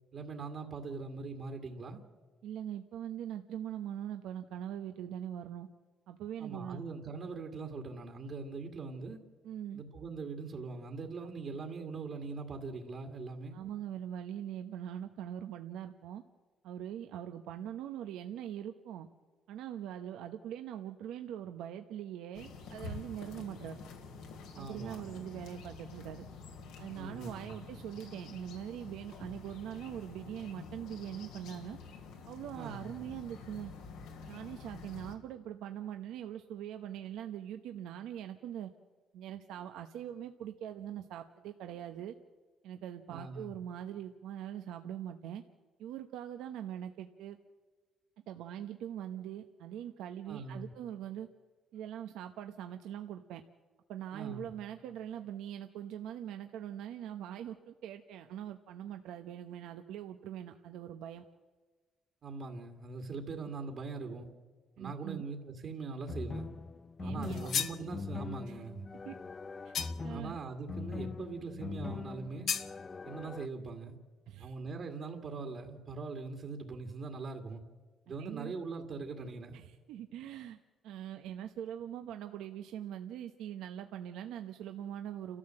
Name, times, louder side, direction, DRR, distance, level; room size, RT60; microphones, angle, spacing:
voice 1, 0.1-2.0 6.4-9.2 9.7-13.6 24.5-25.1 26.9-27.6 32.5-32.9 43.1-43.5 50.3-50.7 54.1-54.5 62.2-64.3 64.8-66.5 67.0-68.9 70.1-72.5 73.0-74.0 74.4-77.6 78.1-79.6, right 4 dB, 50° right, 4 dB, 2.3 m, -42 dB
voice 2, 2.4-5.7 6.1-6.8 9.4-9.8 13.5-16.2 16.6-19.1 19.5-23.8 24.6-26.2 26.8-31.8 32.3-33.7 34.3-38.7 39.1-42.1 42.6-45.4 45.8-47.4 48.3-51.3 51.7-53.4 53.9-61.2 64.8-65.2 67.0-67.5 69.0-69.2 69.6-69.7 70.0-70.4 74.3-74.5 78.1-78.5 79.5-80.6 80.8-85.4, right 10 dB, 85° right, 6 dB, 0.9 m, -42 dB
sound 1, 22.3-35.2, left 4 dB, 90° left, 2.9 m, -48 dB
Funny Background Music Orchestra Loop, 66.1-73.5, left 4 dB, 30° left, 0.6 m, -42 dB
sound 2, 67.2-67.8 69.7-70.2 72.5-72.7, left 7 dB, 60° left, 1.1 m, -34 dB
29.5 x 13.5 x 7.7 m, 1.4 s
cardioid pair, 95°, 0 cm